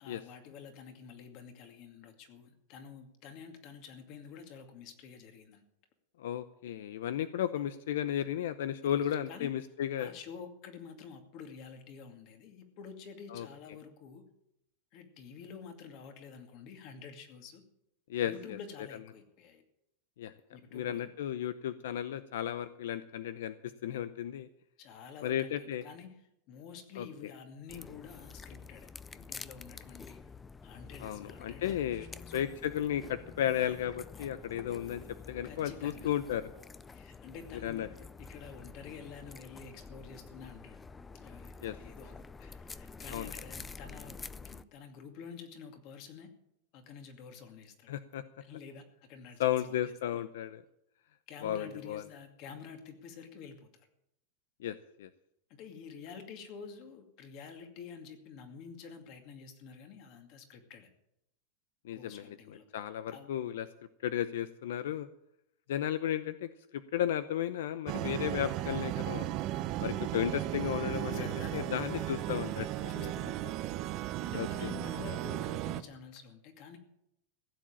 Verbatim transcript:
ఆహ్, యెస్. వాటి వల్ల తనకి మళ్ళీ ఇబ్బంది కలిగిండొచ్చు. తను తనే అంటే తను చనిపోయింది గూడా చాలా ఒక మిస్టరీగా జరిగిందన్నమాట. ఓకే. ఇవన్నీ కూడా ఒక మిస్టరీగానే జరిగినాయి. అతని షోలు గూడా అంతే కానీ మిస్టరీగా ఆ షో ఒక్కటి మాత్రం అప్పుడు రియాలిటీగా ఉండేది. ఇప్పుడొచ్చేటివి చాలా ఓకే. వరకు అంటే టీవీలో మాత్రం రావట్లేదనుకోండి వంద షోస్. యెస్. యూట్యూబ్‌లో యెస్. చాలా మీరన్నట్టు. ఎక్కువైపోయాయి. యాహ్! యాహ్! యూట్యూబ్‌లో మీరన్నట్టు యూట్యూబ్ ఛానెల్‌లో చాలా వరకు ఇలాంటి కంటెంట్ కనిపిస్తూనే ఉంటుంది. చాలా వరకంటే మరేంటంటే కానీ మోస్ట్‌లీ ఇవి ఓకే. అన్నీ గూడా స్క్రిప్టెడే. యూట్యూబ్‌లో ఉన్నటువంటి వంద అవును. అంటే స్క్రిప్టెడే షోస్. ప్రేక్షకుల్ని కట్టిపడేయాలి కాబట్టి అక్కడేదో ఉందని చెప్తే గనుక వాళ్ళు చూస్తూ ఖచ్చితంగా. ఉంటారు. అంటే తను మీరన్నట్టు. ఇక్కడ ఒంటరిగా ఎళ్ళాను, వెళ్లి ఎక్స్‌ప్లోర్ చేస్తున్నా అంటాడు. ఆహ్, యెస్. ఏదో కానీ అవును. అక్కడ తన తన గ్రూప్‌లో నుంచి వచ్చిన ఒక పర్సనే పక్క నుంచి డోర్ సౌండ్ చేస్తాడు. లేదా అక్కడ నడిచిన సౌండ్స్ సౌండ్ చేస్తా చేస్తాడు. ఉంటాడు. కెమెరా అటు బాగుంది. బాగుంది. తిరిగేసా కెమెరా అటు తిప్పేసరికి వెళ్ళిపోతారు. యెస్. యెస్. అంటే ఈ రియాలిటీ షోస్ రియాలిటీ అని చెప్పి నమ్మించడం ప్రయత్నం చేస్తున్నారు గానీ అదంతా స్క్రిప్టెడే. నిజమే. గోస్ట్ నిజమే. హంటింగ్‌లో. చాలా అవ్ వరకు ఇలా స్క్రిప్టెడ్‌గా చేస్తున్నారు. జనాలు కూడా ఏంటంటే స్క్రిప్టెడ్ అని అర్థమైనా మరి వేరే వ్యాపకం లేకనో, మరి కొంచెం ఇంట్రెస్టింగ్‌గా ఉండడం వల్ల ఏంటంటే సరదాగా దాన్ని చూస్తా ఉంటాడు. చూస్తూ ఉంటారు. అంటే ఓకే. మనకి ఇప్పుడు యూట్యూబ్ ఛానెల్స్‌లో ఉంటాయి. కానీ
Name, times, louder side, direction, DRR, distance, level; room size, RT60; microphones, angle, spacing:
voice 1, 0.0-5.6 8.8-9.5 10.0-14.2 14.9-17.6 18.2-19.6 20.5-21.1 24.8-26.1 26.5-30.3 30.6-32.3 35.4-36.1 36.9-37.9 38.2-40.8 41.1-46.3 46.7-47.9 48.4-50.2 51.3-53.9 55.5-60.9 61.9-62.6 63.1-63.3 71.0-72.6 72.9-73.6 74.2-76.8, left 6 dB, 45° left, 6 dB, 2.4 m, -49 dB
voice 2, 6.2-10.1 13.3-13.5 18.1-18.3 20.2-20.3 20.7-24.5 25.2-25.8 27.0-27.1 31.0-32.1 32.3-36.5 37.6-37.9 41.6-41.8 43.1-43.3 47.9-48.2 49.4-50.6 51.4-52.0 54.6-55.1 61.8-62.4 62.7-63.7 64.0-65.1 65.7-69.3 69.8-72.9 74.3-74.7, left 10 dB, 80° left, 13 dB, 0.7 m, -34 dB
sound 1, 27.7-44.6, left 4 dB, 15° left, 0.5 m, -48 dB
sound 2, 67.9-75.8, right 14 dB, 40° right, 0.8 m, -35 dB
16.0 x 7.7 x 8.8 m, 0.80 s
supercardioid pair, 150°, 0 cm